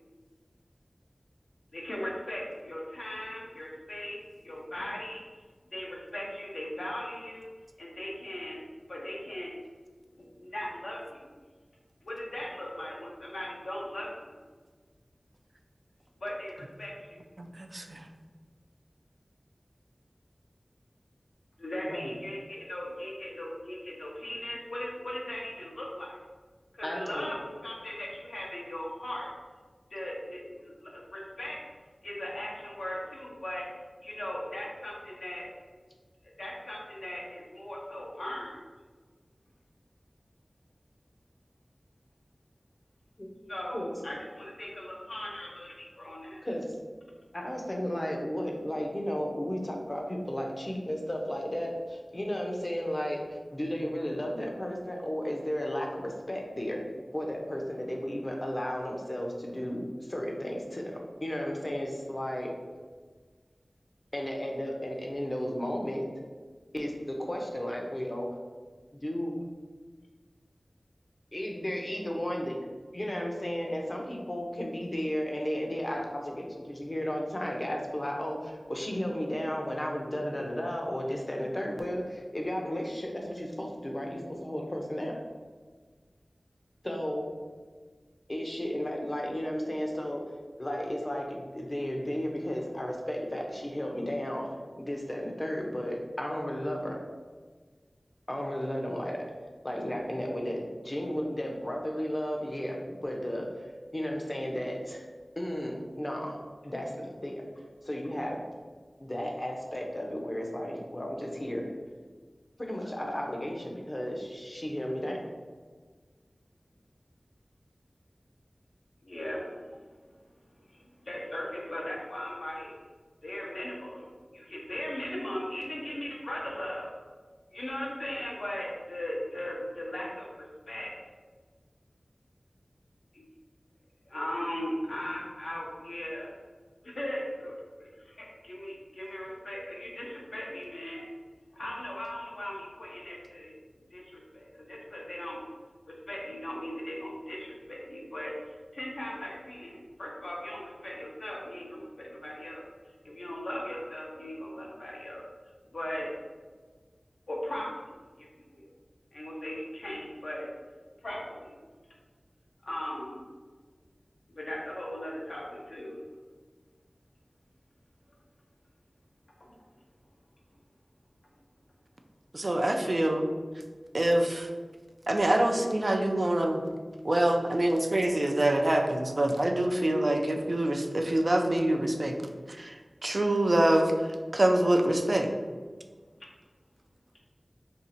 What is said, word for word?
They can respect your time, your space, your body. They respect you, they value you, and they can, but they can not love you. What does that look like when somebody don't love you? But they respect you. That's it. Does that mean you ain't get no, you ain't get no, you ain't get no penis? What is, what does that even look like? Because love is something that you have in your heart. The, the respect is an action word too, but you know that's something that that's something that is more so earned. So I just want to take a little ponder a little deeper on that. Because I was thinking like what, like you know, when we talk about people like cheating and stuff like that, you know what I'm saying? Like, do they really love that person, or is there a lack of respect there for that person that they would even allow themselves to do certain things to them? You know what I'm saying? It's like, and and and, and in those moments, it's the question like, well, do is there either one there? You know what I'm saying? And some people can be there and they, they're out of obligation, because you hear it all the time. Guys be like, oh, well, she held me down when I was da da da da da, or this, that, and the third. Well, if y'all have a relationship, that's what you're supposed to do, right? You're supposed to hold a person down. So it shouldn't matter, like, you know what I'm saying? So, like, it's like they're there because I respect the fact that she held me down, this, that, and the third, but I don't really love her. I don't really love them like that. Like, not in that way, that genuine, that brotherly love, yeah, but the, you know what I'm saying, that, mm, no, that's not there. So you have that aspect of it where it's like, well, I'm just here pretty much out of obligation because she held me down. Yeah. That surface, but that's why I'm like, bare minimum. You can bare minimum, even give me the brother love. You know what I'm saying? But the, the, the lack of respect, um, I, I, yeah. give me, give me respect. If you disrespect me, man, I don't know, I don't know why I'm equating that to disrespect. Because just because they don't respect me don't mean that they're going to disrespect me. But ten times I've seen it. First of all, if you don't respect yourself, you ain't going to respect nobody else. If you don't love yourself, you ain't going to love nobody else. But, or properly, if you will. Ain't gonna say you can't, but properly. Um, but that's a whole other topic too. So I feel if, I mean, I don't see how you're gonna, well, I mean, what's crazy is that it happens, but I do feel like if you res- if you love me, you respect me. True love comes with respect.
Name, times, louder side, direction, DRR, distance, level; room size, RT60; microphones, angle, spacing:
voice 1, 1.7-5.2 5.7-7.5 7.8-9.5 10.2-11.3 12.0-14.4 16.2-17.3 21.6-26.2 26.7-27.4 27.6-29.3 29.9-31.6 32.0-33.7 34.0-35.5 36.4-38.6 43.5-46.4 119.0-119.6 120.7-122.7 123.2-124.0 124.3-126.9 127.5-130.9 133.1-133.3 134.0-136.3 136.8-141.1 141.5-143.6 143.9-145.5 145.9-152.6 153.0-155.2 155.7-156.1 157.3-157.9 158.2-158.7 159.1-160.5 161.0-161.6 162.6-163.2 164.3-166.0, left 1 dB, 80° left, -3 dB, 0.7 m, -38 dB
voice 2, 17.4-18.0 172.3-173.3 173.9-174.5 175.1-176.6 177.0-182.8 183.0-183.9 184.3-185.3, right 1 dB, 55° right, 4 dB, 0.3 m, -25 dB
voice 3, 26.8-27.3 43.2-43.3 43.7-44.2 46.4-46.7 47.3-56.8 57.1-62.5 64.1-66.1 66.7-68.3 68.9-69.4 71.3-72.6 72.9-85.2 86.8-87.3 88.3-90.3 90.6-97.0 98.3-99.3 99.6-105.0 105.4-106.4 106.6-107.5 107.8-108.4 109.0-111.7 112.6-115.3, equal, 40° left, 0 dB, 0.6 m, -34 dB
2.7 x 2.4 x 4.1 m, 1.5 s
wide cardioid pair, 45°, 0 cm